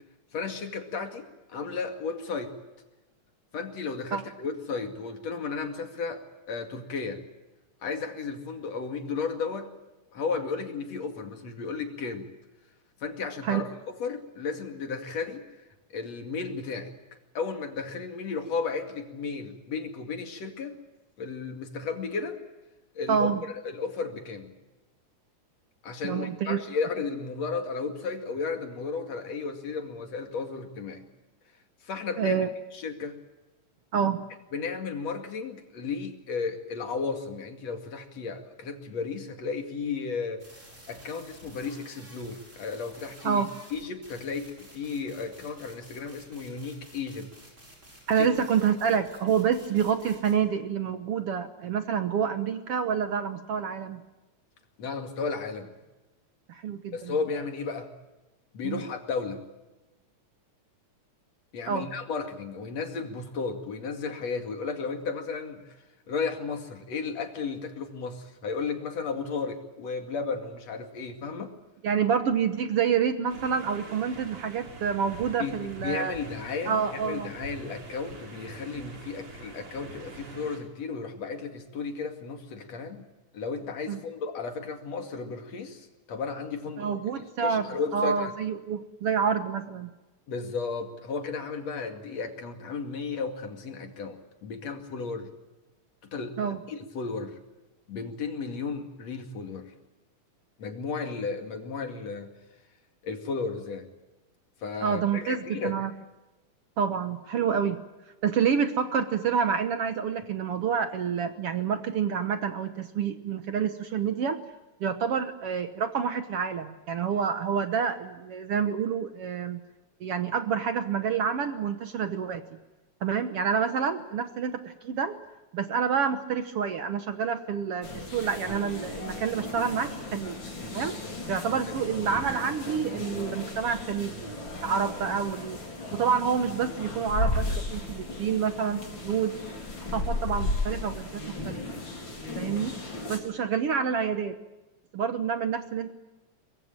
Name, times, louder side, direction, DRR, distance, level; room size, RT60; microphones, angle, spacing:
voice 1, 0.3-2.5 3.5-7.2 7.8-9.7 10.1-12.3 13.0-13.7 14.0-15.5 15.9-16.9 17.3-20.8 21.2-22.4 22.9-23.3 23.6-24.5 25.8-31.0 31.8-32.4 32.7-33.2 34.5-40.4 40.9-43.4 43.7-47.3 48.2-48.3 54.8-55.7 56.9-57.9 58.5-59.4 61.5-65.6 66.1-71.5 75.4-75.5 75.8-83.1 83.3-87.0 87.4-88.3 90.3-95.3 96.0-97.4 97.9-99.7 100.6-102.3 103.0-103.9 104.6-105.7, left 5 dB, 60° left, 6 dB, 3.4 m, -34 dB
voice 2, 23.1-23.4 26.0-26.6 32.2-32.5 33.9-34.2 43.2-43.5 48.1-54.0 56.5-57.1 58.6-58.8 61.7-61.9 71.8-76.1 76.7-77.3 83.9-84.0 86.8-87.7 87.9-89.9 96.4-96.6 104.8-105.9 106.8-107.8 108.2-114.4 114.8-119.6 120.0-122.6 123.0-125.2 125.5-130.4 130.7-131.0 131.3-134.3 134.6-135.6 135.9-139.3 139.9-141.6 142.4-142.8 143.1-144.4 144.9-145.9, right 7 dB, 60° right, 9 dB, 1.8 m, -28 dB
sound 1, 40.4-50.3, right 1 dB, 20° right, 7.2 m, -52 dB
sound 2, 73.3-80.6, right 3 dB, 45° right, 4.6 m, -45 dB
sound 3, 127.8-143.2, left 2 dB, 40° left, 4.8 m, -35 dB
23.5 x 21.5 x 8.9 m, 1.1 s
omnidirectional pair, 3.4 m